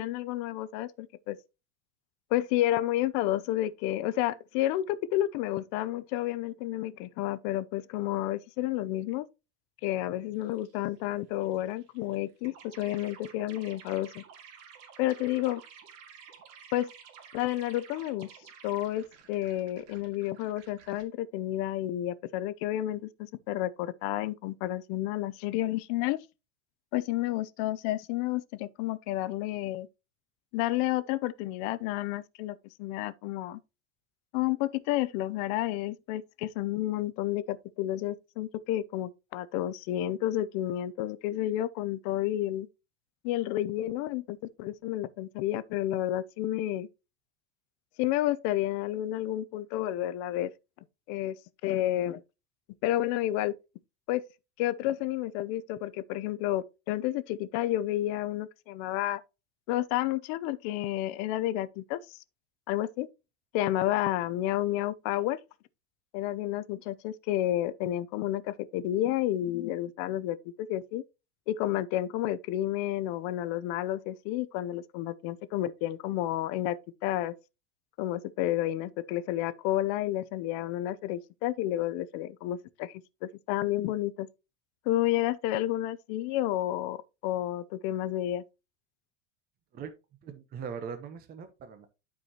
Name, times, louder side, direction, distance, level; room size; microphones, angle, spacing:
voice 1, 0.0-1.4 2.3-9.3 9.8-14.2 15.0-15.6 16.7-16.9 17.3-18.3 18.6-26.2 26.9-29.9 30.5-33.6 34.3-42.7 43.2-46.9 48.0-50.5 51.1-51.4 51.6-52.2 52.8-53.5 54.1-54.2 54.6-59.2 59.7-62.2 62.7-63.1 63.5-65.4 66.1-71.0 71.5-76.8 77.0-77.3 78.0-84.3 84.9-87.0 87.2-88.4, left 14 dB, 50° left, 0.6 m, -30 dB
sound 1, 10.4-11.1 11.4-21.0, right 7 dB, 65° right, 2.5 m, -52 dB
voice 2, 90.2-91.9, right 6 dB, 25° right, 1.0 m, -40 dB
11.5 x 4.8 x 2.9 m
supercardioid pair, 160°, 36 cm